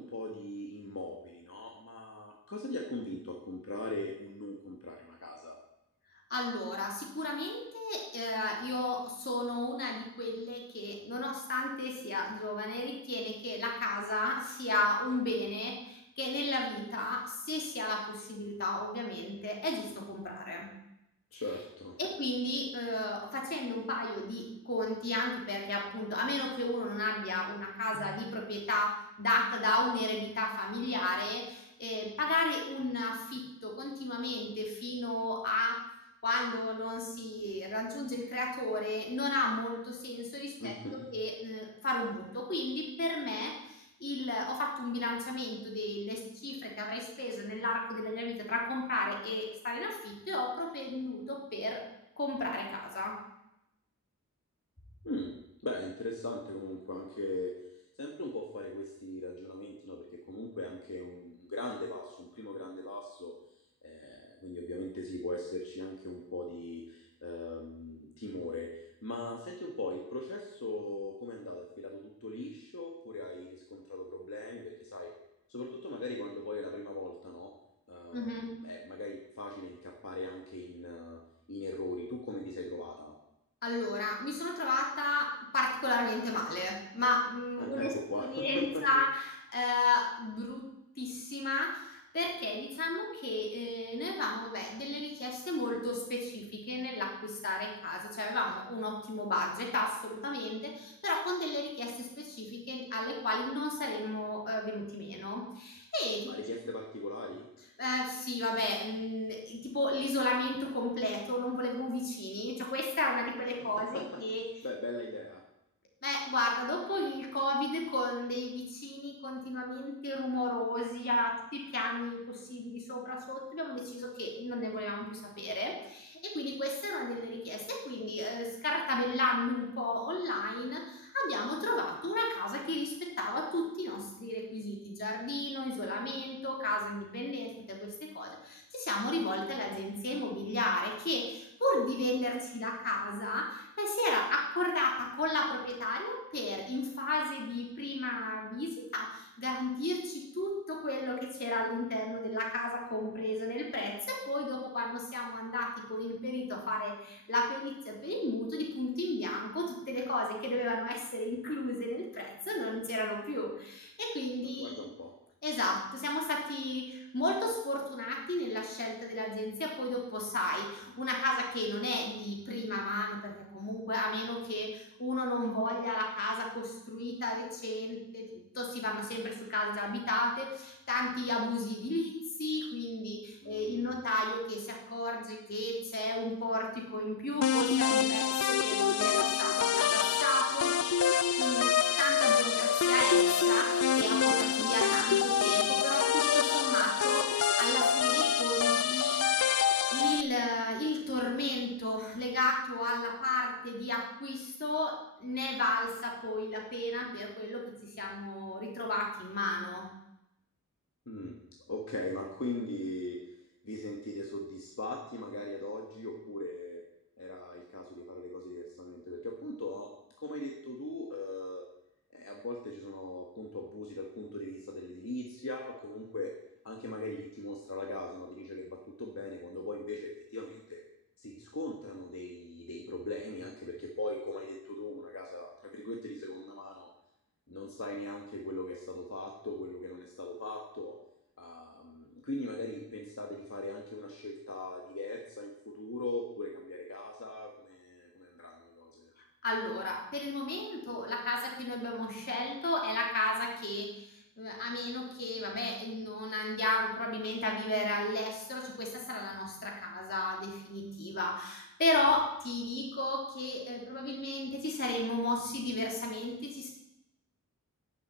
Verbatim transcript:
un po' di immobili, no, ma cosa ti ha convinto a comprare o non comprare una casa? Allora, sicuramente, ehm, io sono una di quelle che, nonostante sia giovane, ritiene che la casa sia un bene che nella vita, se si ha la possibilità ovviamente, è giusto comprare. Certo. E quindi, uhm, facendo un paio di conti, anche perché appunto, a meno che uno non abbia una casa di proprietà data da un'eredità familiare, ehm, pagare un affitto continuamente fino a quando non si raggiunge il creatore, non ha molto senso rispetto Mh-mh. che, uhm, fare un mutuo. Quindi per me il ho fatto un bilanciamento delle s cifre che avrei speso nell'arco della mia vita tra comprare e stare in affitto e ho propenduto per comprare casa. Mh, beh, interessante comunque anche sempre un po' fare questi ragionamenti, no, perché comunque è anche un grande passo, un primo grande passo, ehm, quindi ovviamente sì, può esserci anche un po' di, ehm, timore. Ma senti un po', il processo com'è andato? È filato tutto liscio oppure hai riscontrato problemi? Perché sai, soprattutto magari quando poi è la prima volta, no, Mh-mh. ehm, è magari facile incappare anche in eh, in errori. Tu come ti sei trovata? Allora, mi sono trovata particolarmente male, ma, mhmm, Eh, ecco qua. un'esperienza, ehm, bruttissima, perché diciamo che, ehm, noi avevamo, beh, delle richieste molto specifiche nell'acquistare casa, cioè avevamo un ottimo budget assolutamente, però con delle richieste specifiche alle quali non saremmo, ehm, venuti meno. E Ma richieste particolari? Ehm, sì, vabbè, mhmm, tipo l'isolamento completo, non volevo vicini, cioè questa è una di quelle cose che Beh, bella idea. beh, guarda, dopo il Covid con dei vicini continuamente rumorosi a tutti i piani possibili, sopra, sotto, abbiamo deciso che non ne volevamo più sapere e quindi questa era una delle richieste e quindi, ehm, scartabellando un po' online, abbiamo trovato una casa che rispettava tutti i nostri requisiti: giardino, isolamento, casa indipendente, tutte queste cose. Ci siamo rivolte all'agenzia immobiliare che, pur di venderci la casa, eh, si era accordata con la proprietaria per, in fase di prima visita, garantirci tutto quello che c'era all'interno della casa, compreso nel prezzo, e poi dopo, quando siamo andati con il perito a fare la perizia per il mutuo, di punto in bianco tutte le cose che dovevano essere incluse nel prezzo non c'erano più. E Guarda un quindi po'. esatto, siamo stati molto sfortunati nella scelta dell'agenzia. Poi dopo, sai, una casa che non è di prima mano, perché comunque, a meno che uno non voglia la casa costruita recente, tutto, si vanno sempre su case già abitate, tanti abusi edilizi, quindi eh, il notaio che si accorge che c'è un portico in più o c'è un pezzo che non era stato accatastato, quindi tanta burocrazia extra che ha portato via tanto tempo, però tutto sommato, alla fine dei conti, il il tormento legato alla parte di acquisto ne è valsa poi la pena per quello che ci siamo ritrovati in mano. Mh, okay, ma quindi vi sentite soddisfatti magari ad oggi, oppure era il caso di fare le cose diversamente? Perché appunto, come hai detto tu, uhm, eh, a volte ci sono appunto abusi dal punto di vista dell'edilizia, o comunque anche magari chi ti mostra la casa, no, ti dice che va tutto bene, quando poi invece effettivamente si riscontrano dei dei problemi, anche perché poi, come hai detto tu, una casa tra virgolette "di seconda mano", non sai neanche quello che è stato fatto, quello che non è stato fatto, uhm, quindi magari pensate di fare anche una scelta diversa in futuro, oppure cambiare casa, come come andranno le cose? Allora, per il momento la casa che noi abbiamo scelto è la casa che, uhm, a meno che, vabbè, non andiamo probabilmente a vivere all'estero, cioè questa sarà la nostra casa definitiva. Però ti dico che, ehm, probabilmente ci saremmo mossi diversamente, ci s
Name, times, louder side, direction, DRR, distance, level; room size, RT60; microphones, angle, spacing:
voice 1, 0.0-5.6 21.3-22.0 27.9-28.1 40.6-41.1 55.0-55.3 55.6-57.5 58.0-63.3 63.8-75.1 75.5-77.5 77.9-81.2 81.5-83.1 87.6-88.8 106.2-107.5 113.9-114.0 114.6-115.4 164.5-165.1 183.4-184.0 211.1-211.3 211.7-213.2 213.6-216.8 217.2-219.9 220.2-221.6 222.1-226.3 226.6-230.8 231.2-236.9 237.5-240.9 241.4-249.1, left 2 dB, 65° left, 1 dB, 1.6 m, -40 dB
voice 2, 6.3-20.7 22.0-28.9 29.2-35.8 36.2-51.8 52.2-53.1 78.1-78.5 83.6-87.9 88.2-89.2 89.5-90.6 91.0-106.3 107.8-114.4 116.0-164.8 165.4-190.7 191.4-199.2 199.9-204.9 205.2-209.9 249.4-253.9 254.4-266.7, left 2 dB, 45° left, 0 dB, 3.3 m, -34 dB
sound 1, 187.4-200.2, left 8 dB, 85° left, 0.4 m, -27 dB
11.0 x 7.5 x 8.9 m, 0.80 s
head